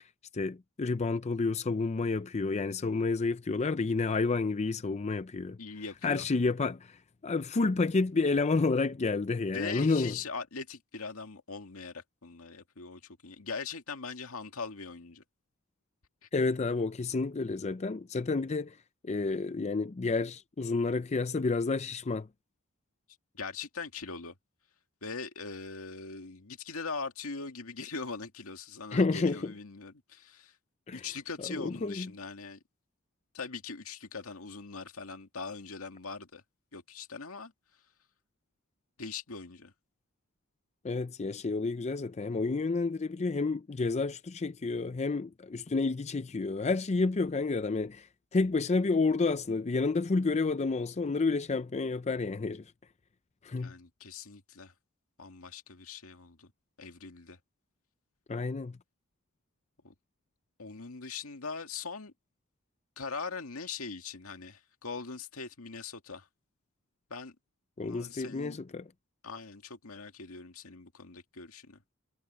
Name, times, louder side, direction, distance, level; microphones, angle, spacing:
voice 1, 0.3-5.6 6.0-7.0 7.2-10.2 16.3-18.8 19.0-22.3 28.9-29.5 30.9-31.0 31.5-32.1 40.8-48.1 48.3-52.6 53.4-53.7 58.3-58.8 67.8-68.8, left 3 dB, 30° left, 0.5 m, -30 dB
voice 2, 5.6-6.3 9.4-15.2 23.3-24.3 25.0-30.6 30.9-32.6 33.3-36.4 36.7-37.5 39.0-39.7 53.6-54.7 55.2-56.5 56.8-57.4 59.8-59.9 60.6-62.1 63.0-66.3 67.1-67.4 67.8-68.6 69.2-71.8, left 4 dB, 80° left, 2.1 m, -41 dB
head